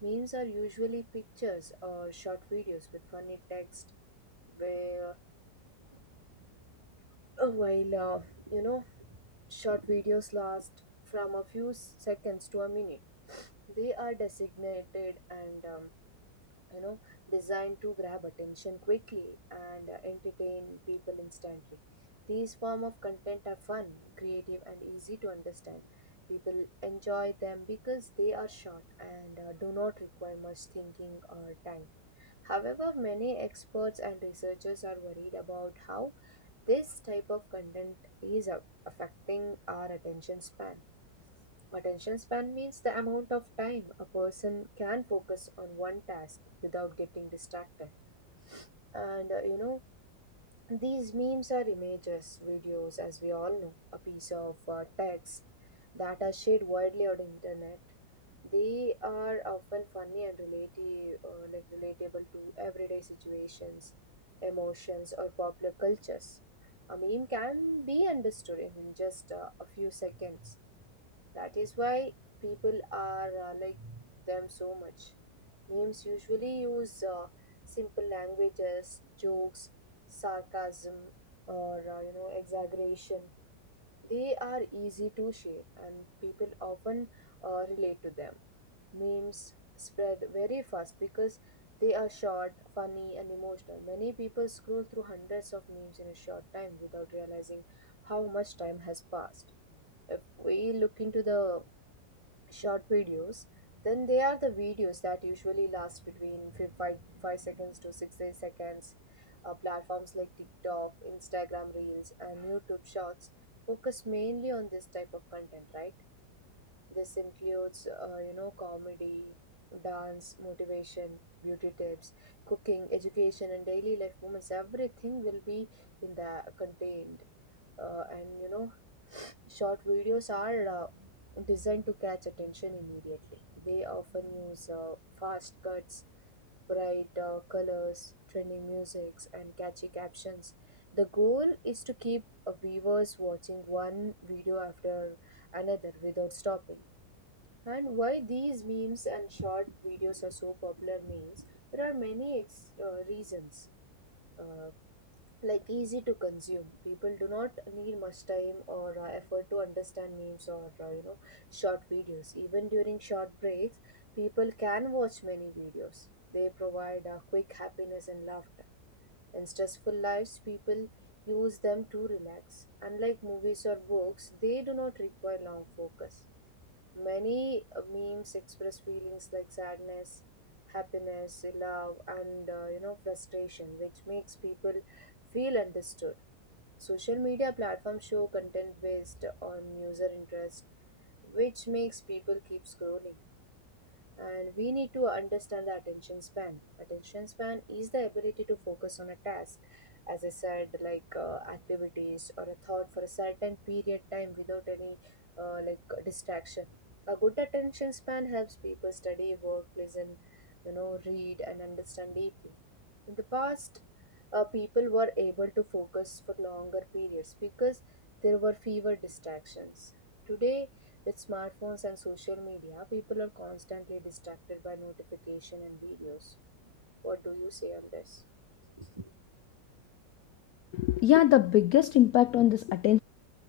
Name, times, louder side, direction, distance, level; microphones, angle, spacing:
voice 1, 0.0-3.8 4.5-5.2 7.4-8.9 9.5-10.7 11.1-13.0 13.3-13.5 13.8-15.9 16.7-21.6 22.3-25.9 26.3-31.9 32.2-36.1 36.7-37.9 38.2-38.6 39.0-40.8 41.7-46.3 46.6-47.9 48.5-48.7 48.9-49.8 50.7-55.4 55.9-57.8 58.5-63.9 64.4-66.4 66.9-70.5 71.3-72.1 72.4-75.1 75.7-77.3 77.8-79.7 80.1-81.1 81.5-83.3 84.1-87.1 87.4-88.3 88.9-89.5 89.8-91.4 91.8-97.6 98.0-99.3 100.1-101.6 102.5-103.4 103.8-108.8 109.4-113.2 113.7-115.9 116.9-119.3 119.7-125.7 126.0-127.2 127.8-128.7 129.1-130.9 131.4-136.0 136.7-140.5 140.9-146.8 147.6-151.4 151.7-152.5 152.8-153.7 154.4-154.7 155.4-163.7 164.2-166.1 166.3-168.4 169.3-170.9 171.3-176.1 176.9-180.1 180.7-186.1 186.8-190.6 191.2-193.2 194.2-196.6 196.9-205.0 205.4-206.7 207.1-210.2 210.6-212.6 213.1-213.7 214.3-217.8 218.2-219.9 220.3-220.7 221.1-224.9 225.3-226.3 227.0-228.2 228.8-229.1, right 1 dB, 20° right, 1.4 m, -35 dB
voice 2, 230.7-233.0, left 13 dB, 70° left, 0.9 m, -22 dB
omnidirectional pair, 2.0 m